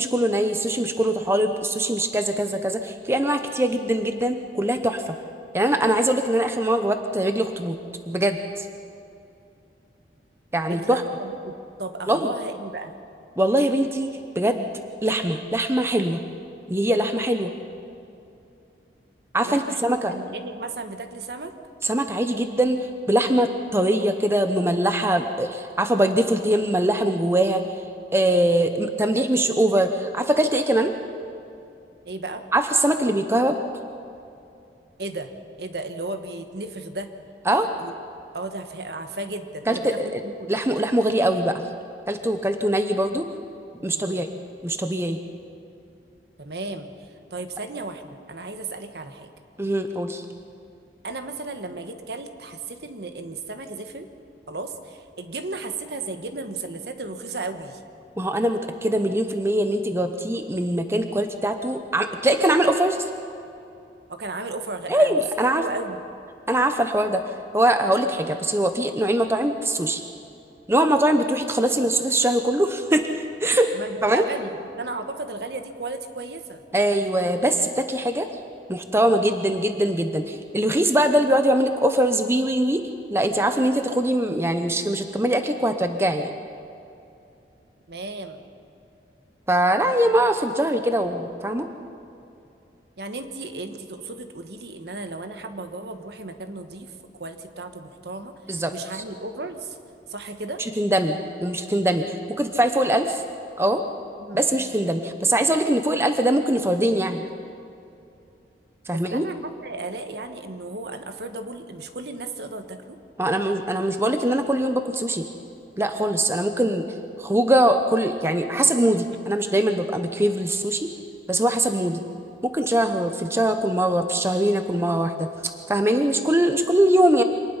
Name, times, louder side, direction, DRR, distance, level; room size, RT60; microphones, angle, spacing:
voice 1, 0.0-5.0 5.5-7.8 8.1-8.7 10.5-11.0 12.1-12.3 13.4-14.7 15.0-16.2 16.7-17.5 19.3-20.1 21.8-27.6 28.1-30.9 32.5-33.6 37.5-37.7 39.7-40.1 40.5-41.6 42.1-43.3 43.8-44.3 44.6-45.2 49.6-50.2 58.2-63.0 64.9-65.6 66.5-67.2 67.5-70.0 70.7-73.7 74.0-74.2 76.7-78.3 78.7-82.8 83.1-86.3 89.5-91.7 98.5-99.0 100.6-103.2 103.6-103.8 104.3-107.2 108.9-109.3 113.2-115.3 115.8-116.9 117.2-120.9 121.3-122.0 122.4-125.3 125.7-127.2, right 1 dB, 15° right, 7 dB, 0.8 m, -22 dB
voice 2, 10.7-12.9 19.4-21.5 32.0-32.4 35.0-35.3 35.6-37.1 37.8-37.9 38.3-40.1 40.4-40.5 43.8-44.2 46.4-46.9 47.3-49.3 51.0-54.1 54.5-57.8 64.1-65.1 65.5-66.0 73.7-74.5 74.8-76.6 87.9-88.4 93.0-96.9 97.2-99.8 100.1-100.6 104.2-104.4 108.9-113.0, right 2 dB, 65° right, 7 dB, 1.4 m, -34 dB
25.0 x 19.0 x 5.6 m, 2.7 s
head